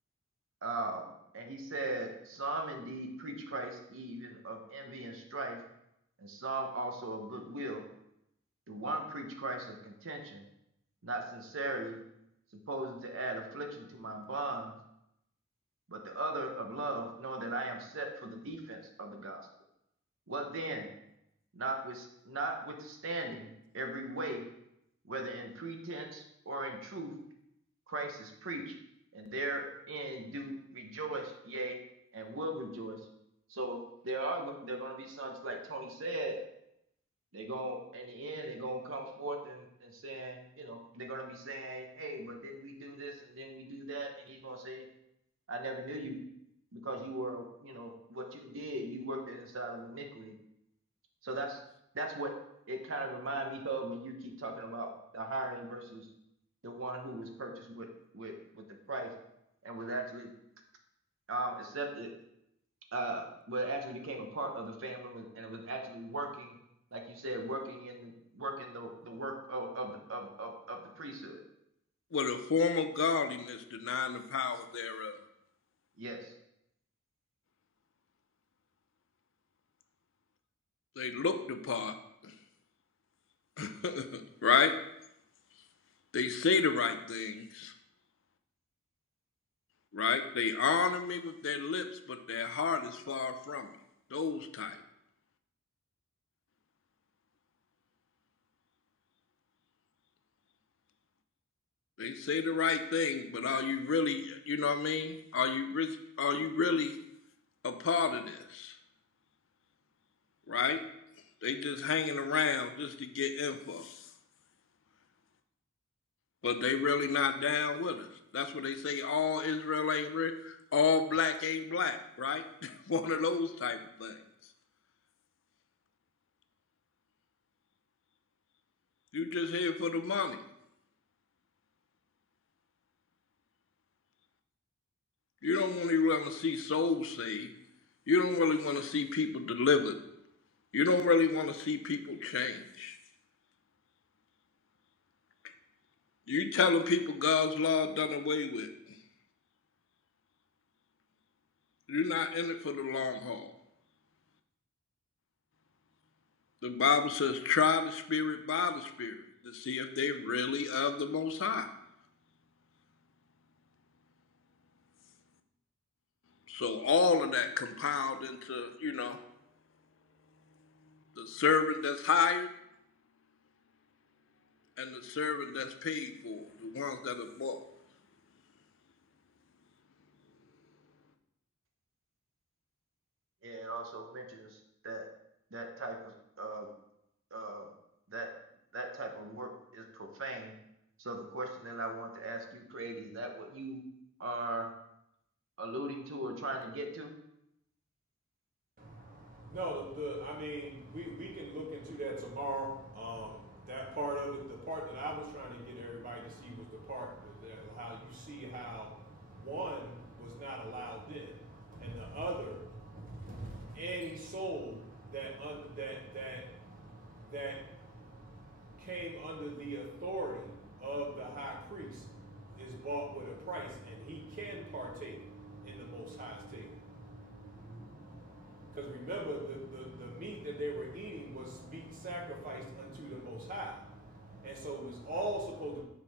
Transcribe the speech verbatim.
Um, and he said, some indeed preach Christ even of envy and strife, and some also of goodwill. The one preach Christ of contention, not sincerely, supposing to add affliction to my bonds, but the other of love, knowing that I am set for the defense of the gospel. What then? Notwith, notwithstanding every way, whether in pretense or in truth, Christ is preached, and therein do rejoice, yea, and will rejoice. So there are there are going to be some, just like Tony said, they're going, in the end, they're going to come forth and, and saying, you know, they're going to be saying, hey, but didn't we do this and then we do that? And he's going to say, I never knew you, because you were, you know, what you did, you worked inside of iniquity. So that's that's what it kind of remind me of when you keep talking about the hireling versus the one who was purchased with with with the price and was actually um accepted, uh well actually became a part of the family, was, and it was actually working, like you said, working in the working the the work of of the of of, of the priesthood. Well, a form of godliness denying the power thereof. Yes. They looked the part, right? They say the right things, right? They honor me with their lips, but their heart is far from me. Those type. They say the right thing, but are you really, you know what I mean? Are you, are you really a part of this? Right? They just hanging around just to get info. But they really not down with us. That's what they say, all Israel ain't rich, all black ain't black, right? One of those type of things. You just here for the money. You don't really want to see souls saved. You don't really want to see people delivered. You don't really want to see people change. You telling people God's law done away with. You're not in it for the long haul. The Bible says, try the spirit by the spirit to see if they're really of the Most High. So all of that compiled into, you know, the servant that's hired and the servant that's paid for, the ones that are bought. Yeah, it also mentions that that type of um, um, that that type of work is profane. So the question that I want to ask you, Craig, is that what you are alluding to or trying to get to? No, the I mean, we, we can look into that tomorrow. Um, that part of it, the part that I was trying to get everybody to see was the part that how you see how one was not allowed in, and the other, any soul that uh, that that that came under the authority of the high priest is bought with a price, and he can partake in the Most High's table. Because remember, the, the, the meat that they were eating was meat sacrificed unto the Most High. And so it was all supposed to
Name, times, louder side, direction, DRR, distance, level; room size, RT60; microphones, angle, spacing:
voice 1, 0.6-5.6 6.2-7.8 8.7-10.4 11.0-12.0 12.7-14.7 15.9-19.4 20.3-20.9 21.5-24.4 25.0-27.1 27.9-28.7 29.1-31.8 32.1-33.0 33.5-36.4 37.3-44.8 45.5-46.2 46.7-50.3 51.2-51.6 51.9-52.3 52.7-54.9 55.1-56.1 56.6-57.9 58.1-59.1 59.6-60.3 61.3-62.1 62.9-66.5 66.9-71.4 76.0-76.3 183.4-184.6 184.8-185.1 185.5-186.0 186.4-186.7 187.3-187.7 188.1-188.3 188.7-190.5 191.0-193.8 194.2-194.7 195.6-197.1, right 2 dB, 80° right, 4 dB, 1.0 m, -39 dB
voice 2, 72.1-75.2 81.0-81.9 82.2-82.3 83.6-84.7 86.1-87.7 89.9-93.7 94.1-94.8 102.0-106.9 107.6-108.7 110.5-110.8 111.4-114.0 116.4-118.1 118.3-124.2 129.1-130.4 135.4-137.5 138.1-140.0 140.7-142.9 146.3-148.7 151.9-153.5 156.6-161.7 166.5-169.2 171.2-172.5 174.8-177.6, left 5 dB, 70° left, 9 dB, 0.5 m, -31 dB
voice 3, 198.8-235.8, right 1 dB, 45° right, 1 dB, 1.2 m, -41 dB
6.8 x 5.2 x 3.5 m, 0.79 s
head